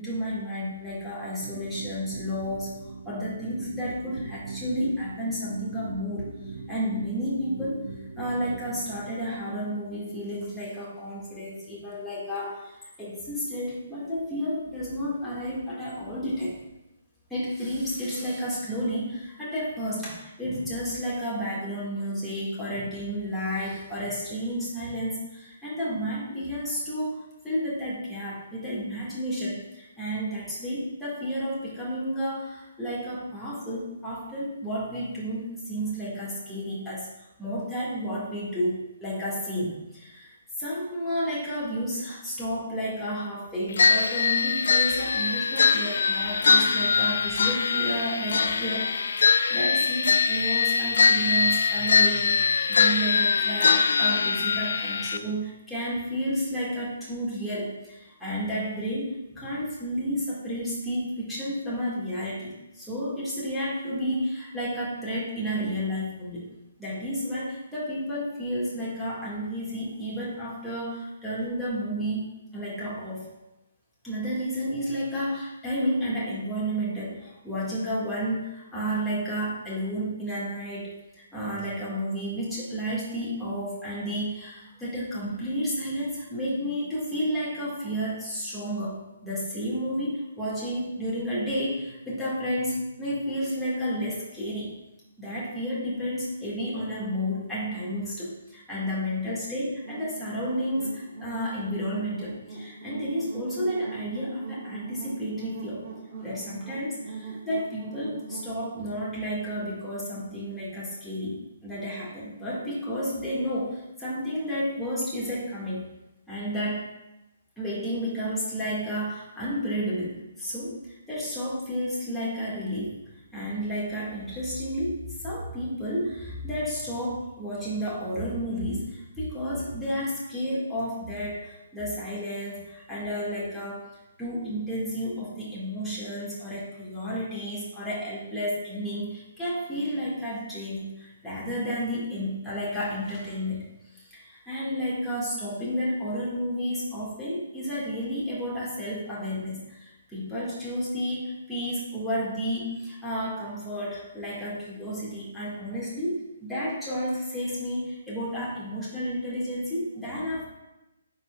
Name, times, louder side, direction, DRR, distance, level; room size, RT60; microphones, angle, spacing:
voice 1, 0.0-2.7 3.1-7.9 8.2-16.6 17.3-37.1 37.4-40.3 40.6-66.5 66.8-72.3 72.5-73.3 74.0-80.9 81.3-89.0 89.2-94.7 95.2-105.8 106.1-115.9 116.3-116.9 117.6-123.0 123.3-133.8 134.2-160.5, equal, 5° left, -9 dB, 2.0 m, -31 dB
sound 1, 1.4-9.4, right 4 dB, 80° right, 0.6 m, -40 dB
sound 2, 43.8-55.2, left 5 dB, 70° left, 0.3 m, -22 dB
sound 3, 99.8-108.5, right 3 dB, 40° right, 2.3 m, -41 dB
9.6 x 4.2 x 2.4 m, 0.95 s
hypercardioid pair, 160°, 0 cm